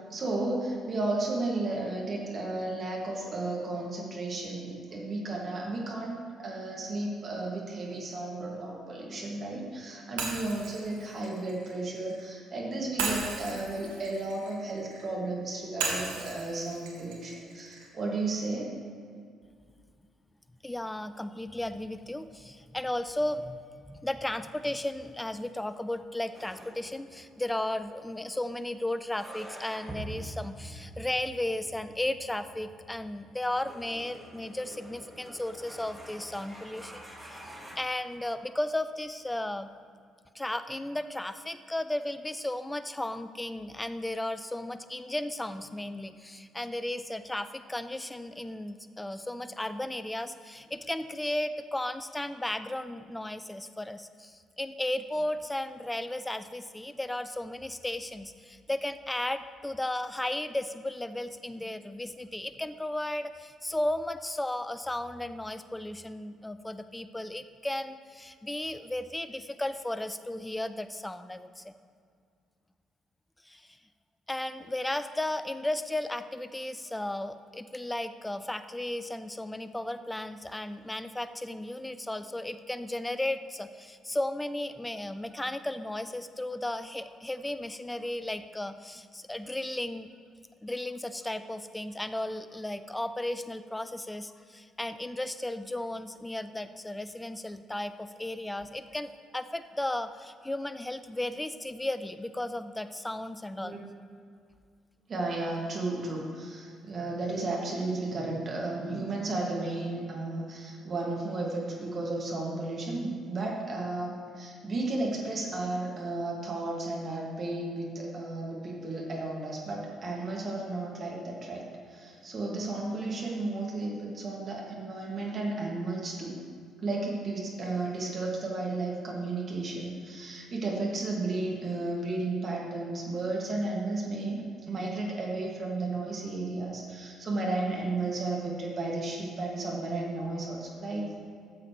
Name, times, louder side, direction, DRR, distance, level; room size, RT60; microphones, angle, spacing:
voice 1, 0.1-18.7 103.6-103.8 105.1-126.4 126.8-141.0, right 2 dB, 45° right, -2 dB, 2.2 m, -33 dB
Shatter, 10.2-12.2 13.0-15.1 15.8-17.9, right 4 dB, 75° right, 1.1 m, -36 dB
voice 2, 20.6-39.7 40.3-71.7 73.4-73.8 74.3-90.1 90.6-103.8, left 1 dB, 10° left, 12 dB, 0.5 m, -35 dB
sound 1, 26.3-37.8, right 1 dB, 10° right, 1.9 m, -47 dB
13.0 x 7.5 x 3.2 m, 2.2 s
figure-of-eight pair, 45°, 0 cm